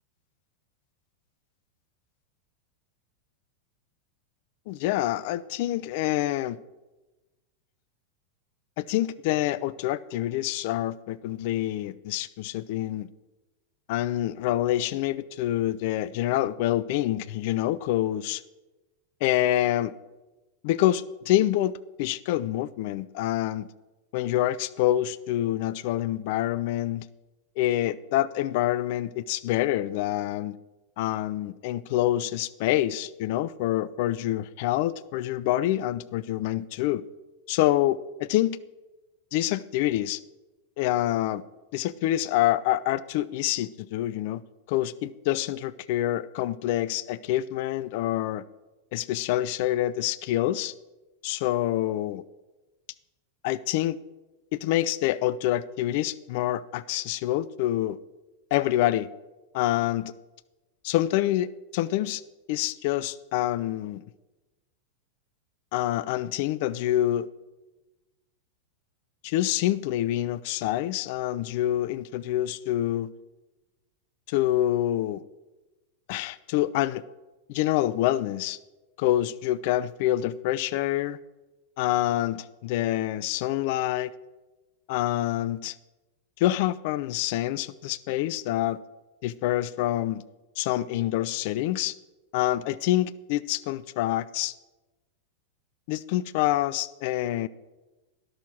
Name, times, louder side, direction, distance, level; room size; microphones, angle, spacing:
voice 1, 4.7-6.6 8.8-13.1 13.9-18.4 19.2-19.9 20.6-23.7 24.1-27.1 27.6-30.6 31.0-37.0 37.5-38.6 39.3-40.2 40.8-41.4 41.7-44.4 44.7-48.4 48.9-50.7 51.2-52.2 53.4-54.0 54.5-58.0 58.5-59.1 59.5-60.1 60.8-62.2 62.5-64.0 65.7-67.3 69.2-73.1 74.3-75.2 76.1-77.0 77.5-78.6 79.0-81.2 81.8-84.1 84.9-85.8 86.4-88.8 89.2-90.2 90.6-91.9 92.3-94.5 95.9-97.5, left 14 dB, 50° left, 0.3 m, -26 dB
12.5 x 6.3 x 6.1 m
figure-of-eight pair, 90°, 0 cm